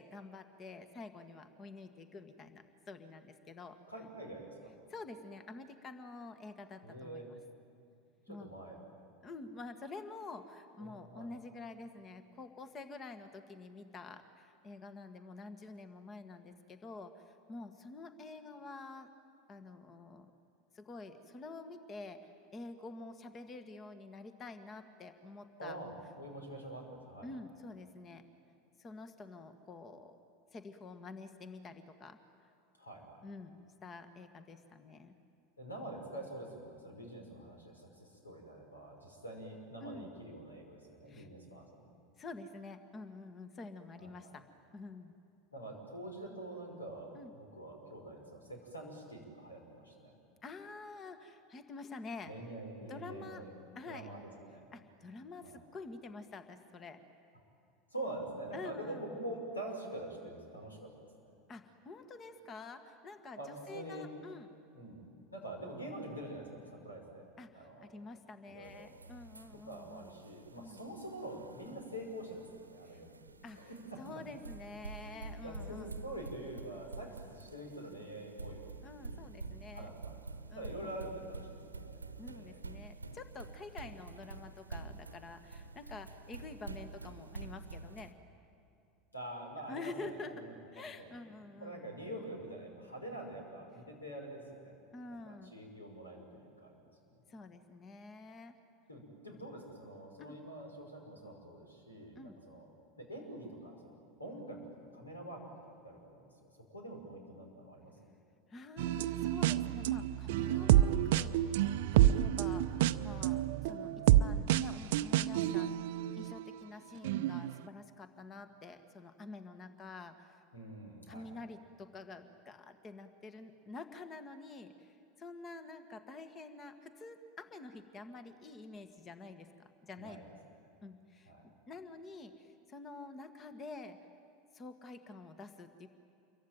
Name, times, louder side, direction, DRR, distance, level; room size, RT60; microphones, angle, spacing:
voice 1, 0.0-3.8 4.9-7.4 8.3-8.5 9.2-19.1 19.5-20.3 20.7-25.8 27.2-28.2 28.8-30.2 30.5-32.2 33.2-35.1 39.8-40.1 41.1-41.3 42.2-44.5 44.7-45.2 47.1-47.3 50.4-52.4 52.9-53.4 53.7-54.1 54.7-57.0 58.5-59.2 61.5-64.5 67.4-70.2 70.6-70.8 72.9-73.0 73.4-73.6 74.0-75.9 78.8-79.9 80.5-81.0 82.2-88.1 89.6-90.4 90.7-91.9 94.9-95.5 97.3-98.5 100.2-100.4 102.1-102.3 108.5-111.3 111.9-115.7 116.2-120.4 121.1-130.2 130.8-131.3 131.7-134.0 134.5-135.9, left 3 dB, 30° left, 9 dB, 1.7 m, -48 dB
voice 2, 3.9-4.7 6.8-7.3 8.3-8.9 10.8-11.3 25.6-27.4 32.8-33.2 35.6-41.9 44.0-44.4 45.5-50.1 52.2-53.5 53.9-54.7 55.4-55.6 57.9-60.9 61.2-61.3 63.3-64.1 64.7-67.3 67.5-67.9 68.5-68.9 69.7-73.2 73.5-74.2 74.9-78.7 79.0-79.3 79.7-80.2 80.5-82.6 89.1-91.1 91.6-94.7 95.1-96.9 98.9-102.7 103.0-104.6 104.9-106.3 106.5-107.9 120.5-121.4 130.0-130.3 131.3-131.5, right 1 dB, 85° left, 2 dB, 5.4 m, -46 dB
sound 1, 68.6-88.1, right 3 dB, 85° right, 1.0 m, -48 dB
sound 2, 108.8-116.5 117.0-117.6, right 13 dB, 60° right, 0.6 m, -29 dB
28.0 x 23.5 x 9.1 m, 2.6 s
figure-of-eight pair, 80°, 0 cm